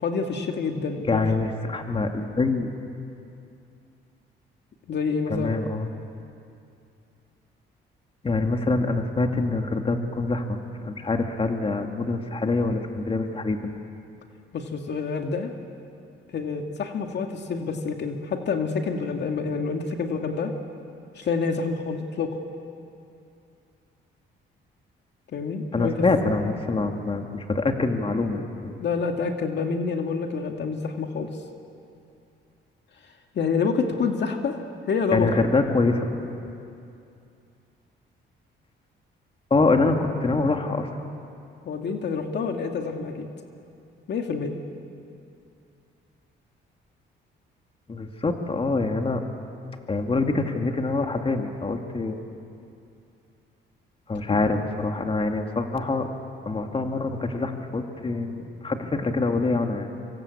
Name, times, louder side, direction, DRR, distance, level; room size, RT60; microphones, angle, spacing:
voice 1, 0.0-1.3 4.9-5.6 14.5-15.5 16.3-20.5 21.2-22.4 25.3-25.9 28.8-31.3 33.3-34.6 34.9-35.3 41.6-43.3 44.1-44.6 54.3-54.4, left 5 dB, 60° left, 4 dB, 2.2 m, -27 dB
voice 2, 1.1-2.7 5.3-5.9 8.2-13.7 25.7-28.8 35.1-36.1 39.5-40.9 47.9-49.2 49.9-52.2 54.1-56.1 56.5-59.9, left 3 dB, 30° left, 4 dB, 2.3 m, -25 dB
26.0 x 25.5 x 8.6 m, 2.6 s
cardioid pair, 90°, 20 cm